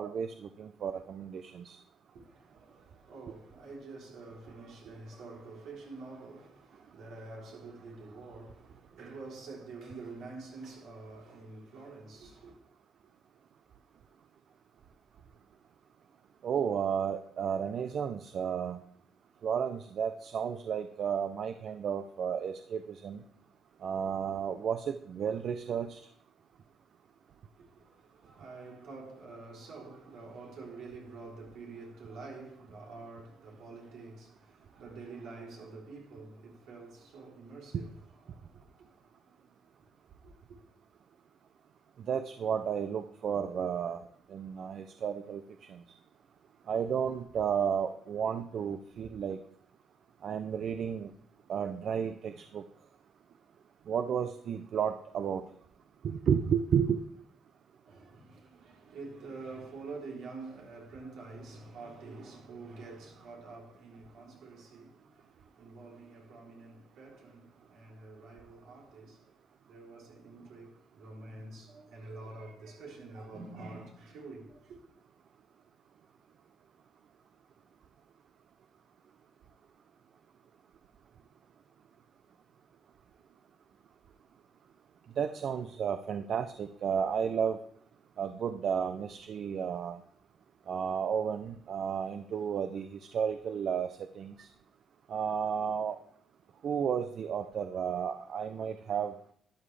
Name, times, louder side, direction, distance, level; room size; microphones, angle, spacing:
voice 1, 0.0-1.8 16.4-18.8 19.4-23.2 23.8-26.0 37.7-37.8 42.1-44.0 44.3-45.4 45.7-45.8 46.7-49.4 50.2-51.1 51.5-52.6 53.9-55.4 56.0-57.0 85.2-87.6 88.2-90.0 90.7-94.5 95.1-96.0 96.6-99.1, right 7 dB, 60° right, 0.6 m, -32 dB
voice 2, 2.1-12.6 27.6-39.6 40.2-40.6 57.9-69.3 69.7-74.8, right 3 dB, 80° right, 3.6 m, -47 dB
12.5 x 10.0 x 3.4 m
cardioid pair, 90°, 0 cm